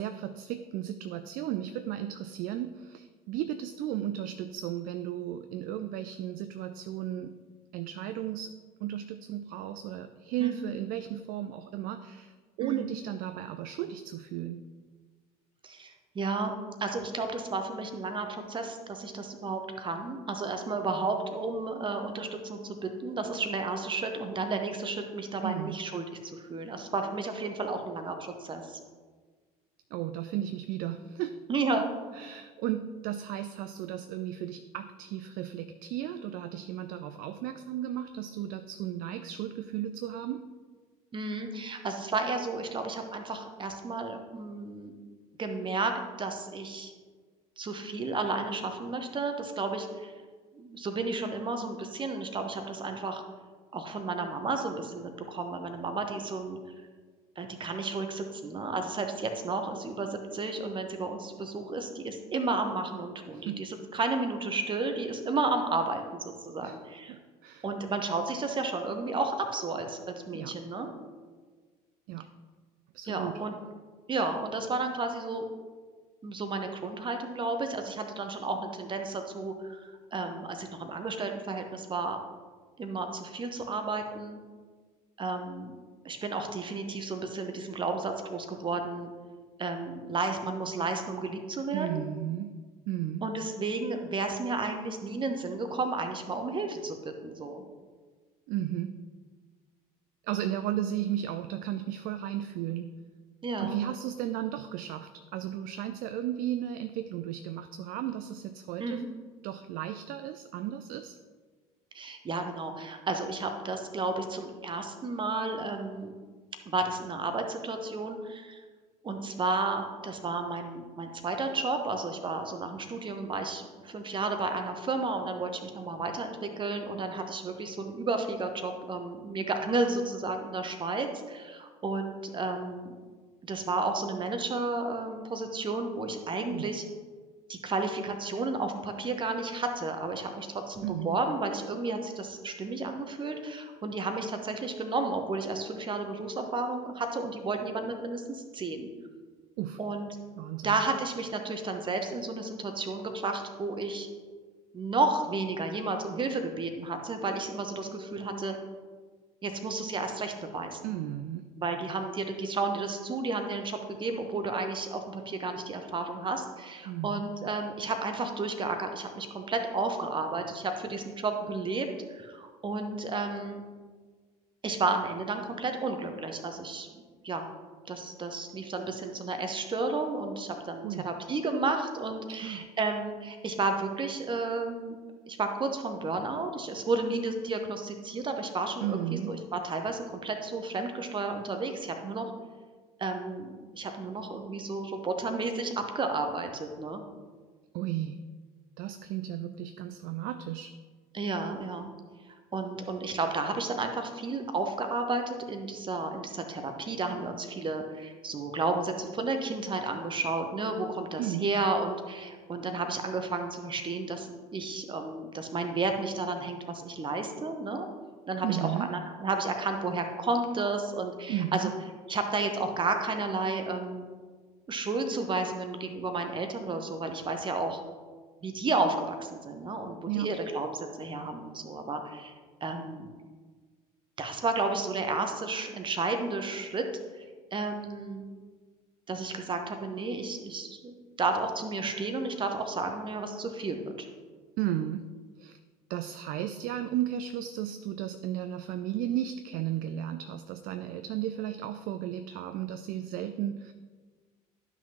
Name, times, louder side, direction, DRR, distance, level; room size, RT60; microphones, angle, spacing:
voice 1, 0.0-7.3 7.7-8.5 8.8-14.6 25.4-25.8 29.9-31.4 31.8-31.9 32.1-40.4 63.3-63.7 66.6-66.8 67.1-67.7 70.3-70.5 72.1-72.3 72.9-73.4 91.7-92.6 92.9-93.3 98.5-99.0 100.3-102.9 103.6-109.0 109.4-111.2 136.5-136.6 140.8-141.2 149.6-149.8 150.4-150.8 160.8-161.5 166.9-167.3 180.8-181.1 182.4-182.7 188.8-189.4 197.7-198.2 198.8-200.7 211.2-211.5 218.4-218.9 221.3-221.7 230.1-230.3 244.6-245.1 245.4-245.6 245.9-253.7, right 12 dB, 45° right, 10 dB, 0.4 m, -34 dB
voice 2, 12.6-12.9 15.6-28.8 31.5-31.9 41.1-44.9 45.4-46.9 47.6-50.1 50.5-53.2 53.7-56.6 57.4-67.1 67.6-70.9 73.1-73.5 74.1-75.4 76.2-82.2 82.8-84.4 85.2-85.8 86.0-89.1 89.6-92.0 93.2-97.6 103.4-103.8 108.8-109.1 111.9-116.1 116.7-118.6 119.0-132.9 133.4-136.8 137.5-148.9 149.8-150.1 150.6-154.1 154.7-158.5 159.4-160.8 161.6-173.6 174.6-177.5 177.9-185.0 185.3-192.3 193.0-197.0 201.1-201.9 202.3-217.9 218.3-218.6 218.9-221.7 222.1-224.1 224.7-227.8 228.4-232.3 232.6-233.1 234.2-236.8 237.2-237.3 237.5-238.2 239.1-244.1, right 3 dB, 25° right, 6 dB, 1.0 m, -32 dB
12.0 x 5.9 x 2.9 m, 1.5 s
figure-of-eight pair, 60°, 20 cm